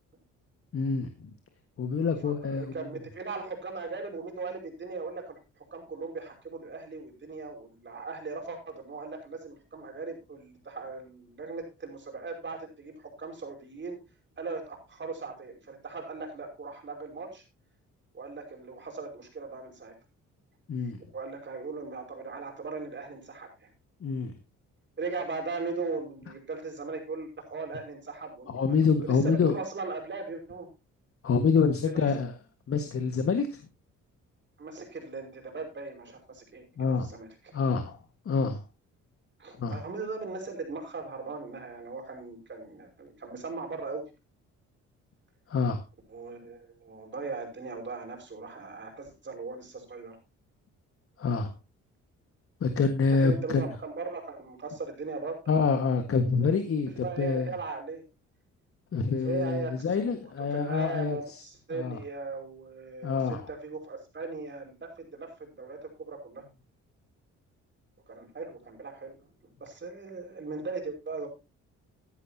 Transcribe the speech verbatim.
امم وبيقول لك و- آه، كان متفقين على الحكام اجانب، ومين والد الدنيا يقول لك الحكام كلهم بيحكموا للاهلي والدنيا، والاهلي رفض ان هو قال لك لازم حكام اجانب، والاتحاد- لجنه المسابقات بعتت تجيب حكام سعوديين، قالوا يتاخروا ساعتين، فالاتحاد قال لك لا، وراح لغى الماتش، وقال لك ان لو حصلت مشكله بقى من ساعتها، امم وقال لك هيقولوا ان اعتبر على اعتبار ان الاهلي انسحب يعني. امم رجع بعدها ميدو رجاله الزمالك يقول لك اه الاهلي انسحب، هو ميدو هو ولسه بنقول ميدو اصلا قبلها بيقولوا هو ميدو ان الز- مسك مسك الزمالك. ماسك الانتدابات، باين مش عارف ماسك ايه كده في اه الزمالك. اه اه اه حميد ده من الناس اللي دماغها هربان منها يعني، هو كان كان كان مسمع بره قوي، اه وضيع الدنيا وضيع نفسه وراح اعتزل وهو لسه صغير. كان كان لكن انت لما كان كان بره كان مكسر الدنيا برضه. اه اه كان في فريقي، شوف كان بقى، هي هي في العقليه، في في اياكس زايلك اه اه وتوتنهام اياكس اه ومارسيليا اه وسيلتا فيجو في اسبانيا، لف لف الدوريات الكبرى كلها، وكان حلو وكان بيلعب حلو، بس المنتاليتي بقى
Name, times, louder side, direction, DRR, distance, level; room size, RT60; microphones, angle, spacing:
voice 1, 0.7-1.3 1.8-2.9 20.7-21.0 24.0-24.4 28.5-29.5 31.2-32.3 32.7-33.6 36.8-37.1 37.5-38.0 38.2-38.6 39.6-39.8 45.5-45.8 51.2-51.5 52.6-53.6 55.5-57.5 58.9-61.4 61.7-62.0 63.0-63.5, left 5 dB, 50° left, 7 dB, 1.7 m, -27 dB
voice 2, 2.2-5.4 5.7-14.0 14.4-17.4 18.1-19.9 21.1-23.7 25.0-28.8 29.0-30.7 31.8-32.1 34.6-37.3 39.4-44.0 46.1-50.2 53.2-55.4 57.0-58.0 59.2-60.1 60.5-66.4 68.1-69.2 69.6-71.3, right 4 dB, 40° right, 3 dB, 5.4 m, -38 dB
15.0 x 10.5 x 2.8 m, 0.28 s
cardioid pair, 90°, 30 cm